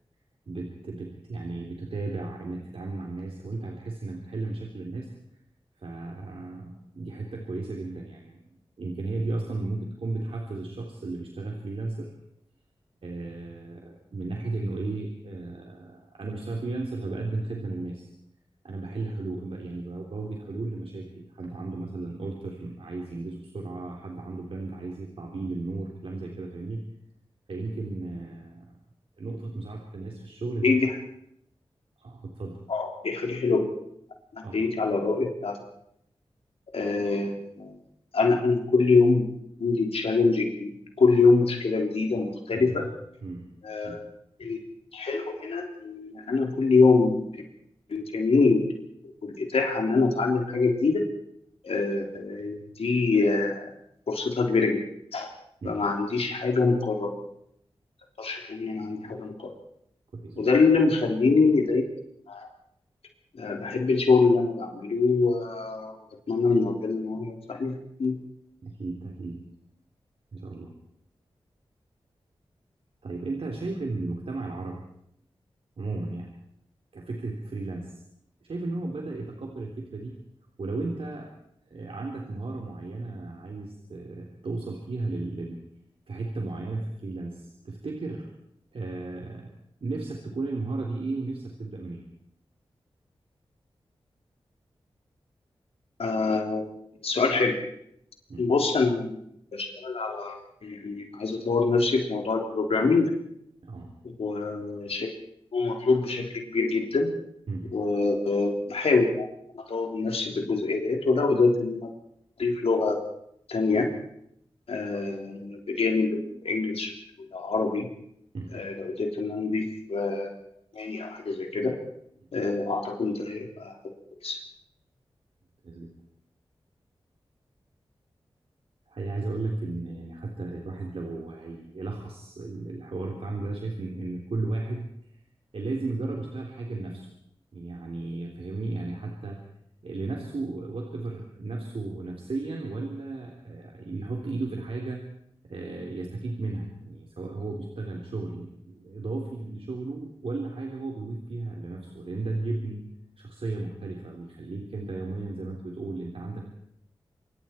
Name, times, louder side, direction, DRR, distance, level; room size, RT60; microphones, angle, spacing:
voice 1, 0.5-5.1 5.8-8.4 8.8-12.1 13.0-18.1 18.6-26.8 27.5-28.7 29.2-30.8 32.0-32.6 34.4-34.6 42.2-42.3 42.5-42.8 43.2-43.4 43.8-44.0 44.4-44.5 55.6-55.8 60.1-60.5 68.6-69.4 70.3-70.7 73.0-74.8 75.8-76.3 76.9-78.0 78.4-80.1 80.6-81.3 81.7-85.6 86.1-88.3 88.7-89.5 89.8-92.0 98.3-98.5 103.6-103.9 107.5-107.7 118.3-118.5 125.6-125.9 128.9-134.9 135.5-137.1 137.5-139.4 139.8-145.0 145.5-152.8 153.2-156.5, right 3 dB, 75° right, 0 dB, 3.6 m, -34 dB
voice 2, 30.6-31.0 32.7-33.7 34.3-35.6 36.7-37.8 38.1-39.3 39.6-40.7 41.0-42.9 43.6-44.0 44.4-44.6 44.9-47.2 47.9-48.6 49.2-51.0 51.6-53.7 54.1-54.8 55.1-55.3 55.6-57.1 58.2-59.5 60.4-61.8 62.3-62.5 63.4-66.0 66.3-68.2 96.0-96.7 97.0-97.6 98.4-99.2 99.5-103.1 104.0-105.1 105.5-107.1 107.7-109.3 109.5-111.9 112.4-113.0 113.5-113.9 114.7-116.9 117.3-117.9 118.5-120.3 120.7-121.8 122.3-123.7 124.2-124.4, left 3 dB, 85° left, 2 dB, 3.4 m, -25 dB
26.5 x 24.0 x 4.5 m, 0.73 s
wide cardioid pair, 70°, 10 cm